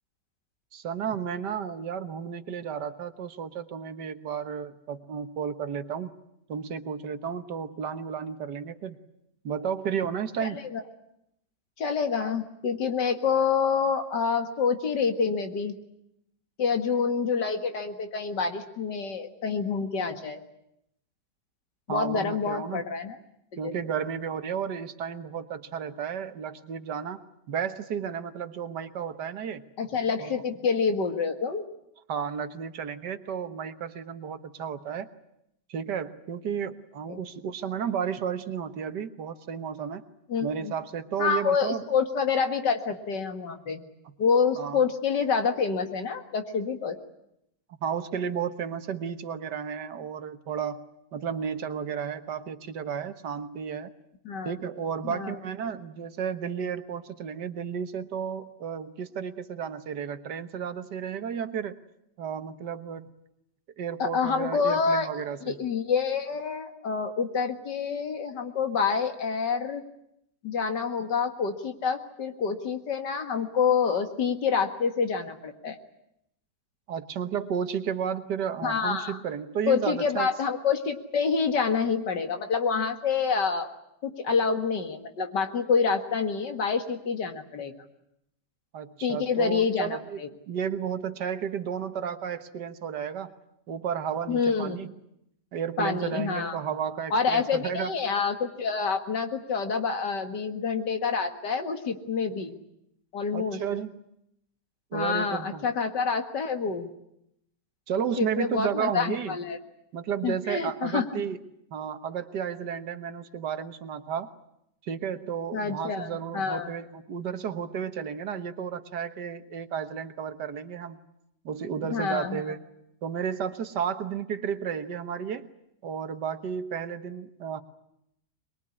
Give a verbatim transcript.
सना, मैं ना यार घूमने के लिए जा रहा था तो सोचा तुम्हें भी एक बार कॉल कर लेता हूँ। तुमसे ही पूछ लेता हूँ तो प्लानिंग व्लानिंग कर लेंगे फिर। बताओ, फ्री हो ना इस टाइम? चलेगा। चलेगा। क्योंकि मेरे को आ, सोच ही रही थी मैं भी कि जून जुलाई के टाइम पे कहीं बारिश में कहीं घूम के आ जाए। हाँ, बहुत वरना गर्म क्या बहुत हो ना, पड़ रहा है ना इस वजह क्योंकि से। गर्मी भी हो रही है और इस टाइम बहुत अच्छा रहता है लक्षद्वीप जाना। बेस्ट सीजन है, मतलब जो मई का होता है ना ये। अच्छा, तो लक्षद्वीप के लिए बोल रहे हो तुम? हाँ, लक्षद्वीप चलेंगे तो मई का सीजन बहुत अच्छा होता है। ठीक है, क्योंकि उस उस समय ना बारिश वारिश नहीं होती है, अभी बहुत सही मौसम है मेरे हम्म। हिसाब से। तो हाँ, ये वो बताओ। स्पोर्ट्स वगैरह भी कर सकते हैं हम वहाँ पे। वो हाँ, स्पोर्ट्स के लिए ज्यादा फेमस है ना लक्षद्वीप। हाँ, उसके लिए बहुत फेमस है, बीच वगैरह है और थोड़ा मतलब नेचर वगैरह है, काफी अच्छी जगह है, शांति है। हाँ। ठीक है, और बाकी हाँ। मैं ना जैसे दिल्ली एयरपोर्ट से चलेंगे, दिल्ली से तो अ, किस तरीके से जाना सही रहेगा? ट्रेन से ज्यादा सही रहेगा या फिर अ, मतलब अ, एयरपोर्ट हमको वगैरह, एयरप्लेन वगैरह से? ये, ये अ, उतर के हमको बाय एयर जाना होगा कोची तक। फिर कोची से ना हमको सी के रास्ते से जाना पड़ता है। अच्छा, मतलब कोची के बाद फिर अ, हम हाँ। शिप करेंगे तो ये कोची ज्यादा के अच्छा है। बाद हमको शिप पे ही जाना ही पड़ेगा। मतलब वहां से अ, कुछ अलाउड नहीं है, मतलब बाकी कोई रास्ता नहीं है, बाय शिप ही जाना पड़ेगा। सी अच्छा, के तो जरिए ही जाना चलो, ये पड़ेगा। ये भी बहुत अच्छा है क्योंकि दोनों तरह का एक्सपीरियंस हो जाएगा। ऊपर हवा, नीचे पानी। हम्म। एयरप्लेन से पानी, जाएंगे हाँ। तो हवा का और एक्सपीरियंस ऐसे हो भी जाएगा। नहीं है, अ, कुछ अ, अपना कुछ चौदह बीस घंटे का रास्ता है वो शिप में भी, ऑलमोस्ट। अच्छा जी। तो वेरी हाँ, गुड। अच्छा खासा रास्ता है वो। चलो, शिप उसमें भी में तो बहुत जगह मजा होंगी। आने वाला मतलब जैसे अ- है। अगत्ती। हाँ, अगत्ती आइलैंड है, मैंने उसके बारे में सुना था। ठीक है, तो वहां अच्छा। से जरूर होते हाँ। हुए, उधर से होते हुए चलेंगे ना, ये तो और अच्छा है कि एक आइलैंड कवर कर लेंगे हम उसी उधर से हाँ। जाते हुए। हाँ। तो मेरे हिसाब से सात दिन की ट्रिप रहेगी हमारी ये। और बाकी पहले दिन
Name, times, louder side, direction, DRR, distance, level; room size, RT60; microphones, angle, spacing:
voice 1, 0.7-6.1 6.5-9.0 9.4-10.6 21.9-22.8 23.6-29.6 30.2-30.4 32.1-35.1 35.7-40.0 40.4-41.8 44.6-44.8 47.8-50.8 51.1-53.9 54.5-61.8 62.2-63.1 63.8-65.6 76.9-80.3 88.7-93.3 93.7-94.9 95.5-97.9 103.3-104.0 104.9-105.7 107.9-109.4 109.9-111.4 111.7-114.3 114.8-121.0 121.5-122.6 123.0-125.5 125.8-127.6, right 7 dB, 75° right, 10 dB, 1.8 m, -33 dB
voice 2, 10.4-10.8 11.8-15.8 16.6-20.4 21.9-23.2 23.6-23.7 29.8-31.6 37.1-37.2 40.3-40.7 41.2-43.8 44.2-47.0 54.3-54.5 55.0-55.4 64.0-65.1 65.4-69.8 70.4-75.8 78.6-79.2 79.7-83.7 84.0-87.7 89.0-90.3 94.3-94.8 95.8-96.6 97.1-102.6 103.1-103.6 104.9-106.9 108.2-109.6 110.2-111.2 115.5-116.7 121.8-122.4, left 5 dB, 80° left, 7 dB, 2.5 m, -27 dB
23.0 x 22.0 x 9.8 m, 0.80 s
omnidirectional pair, 1.8 m